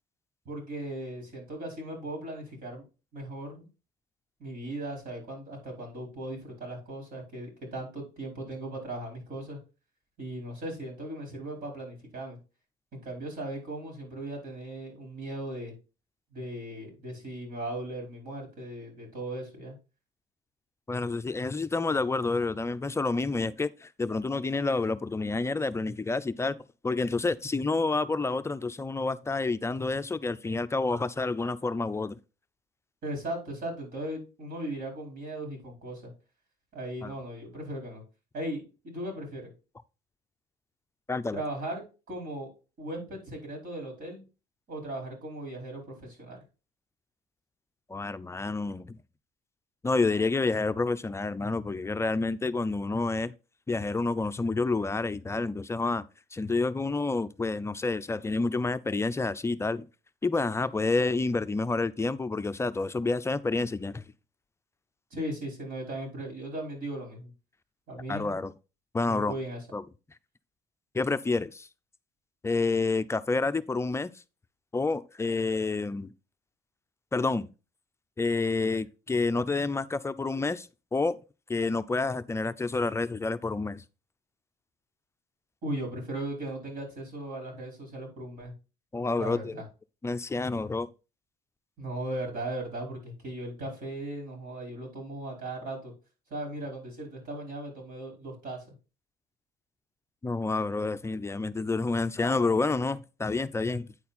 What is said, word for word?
porque siento que así me puedo planificar mejor mi vida, saber cuándo- hasta cuándo puedo disfrutar las cosas, qué, qué tanto tiempo tengo para trabajar mis cosas. Y no sé, siento que me sirve para planificarme. En cambio, saber cómo siempre voy a tener un miedo de, de, de si me va a doler mi muerte, de, de todo eso, ¿ya? Bueno, eso sí- en eso sí estamos de acuerdo, pero yo también pienso lo mismo, y es que de pronto uno tiene la, la oportunidad mierda de planificarse y tal, porque entonces si uno va por la otra, entonces uno va a estar evitando eso que al fin y al cabo va a pasar de alguna forma u otra. Exacto, exacto. Entonces uno vivirá con miedos y con cosas. Ahí Ah, no, no, yo prefiero que no. Ey, ¿y tú qué prefieres? cántala. ¿Trabajar como huésped secreto del hotel o trabajar como viajero profesional? Oh, hermano. No, yo diría que viajero profesional, hermano, porque es que realmente cuando uno es viajero uno conoce muchos lugares y tal, entonces, ah, siento yo que uno, pues, no sé, o sea, tiene muchas más experiencias así y tal, y pues, ajá, puede invertir mejor el tiempo, porque, o sea, todos esos viajes son experiencias ya. Sí, sí, sí, no, yo también, pre- yo también digo lo mismo. A Claro, mí claro. Bueno, también voy bro, en esa. bro, ¿qué prefieres? Eh, ¿café gratis por un mes o, eh, perdón, eh, que no te den más café por un mes o que no puedas tener acceso a las redes sociales por un mes? Uy, yo prefiero que no tenga acceso a las redes sociales por un mes, Ojalá, la bro, te- verdad. un anciano, bro. No, de verdad, de verdad, porque es que yo el café, no joda, yo lo tomo a cada rato. O sea, mira, con decirte, esta mañana me tomé do- dos tazas. No, ah, bro, definitivamente tú eres un anciano, pero bueno, no, está bien, está bien.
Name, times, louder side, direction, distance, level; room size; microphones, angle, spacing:
voice 1, 0.4-2.8 3.1-3.7 4.4-9.6 10.2-12.4 12.9-15.7 16.3-19.7 33.0-36.1 36.7-38.0 38.3-39.5 41.3-42.5 42.8-44.2 44.7-46.4 65.1-67.3 67.9-68.3 69.1-69.6 85.6-88.5 89.2-89.6 91.8-95.9 96.3-98.6, right 1 dB, 60° right, 4.7 m, -37 dB
voice 2, 20.9-32.2 37.0-37.1 41.1-41.4 47.9-49.0 49.8-53.3 53.7-56.0 56.3-59.9 60.2-64.0 68.1-68.5 68.9-69.3 69.7-69.8 70.9-71.7 72.4-74.1 74.7-76.1 77.1-77.5 78.2-81.2 81.5-83.8 88.9-89.5 90.0-90.9 100.2-103.9, left 3 dB, 15° left, 0.4 m, -29 dB
9.2 x 4.3 x 4.2 m
cardioid pair, 110°, 17 cm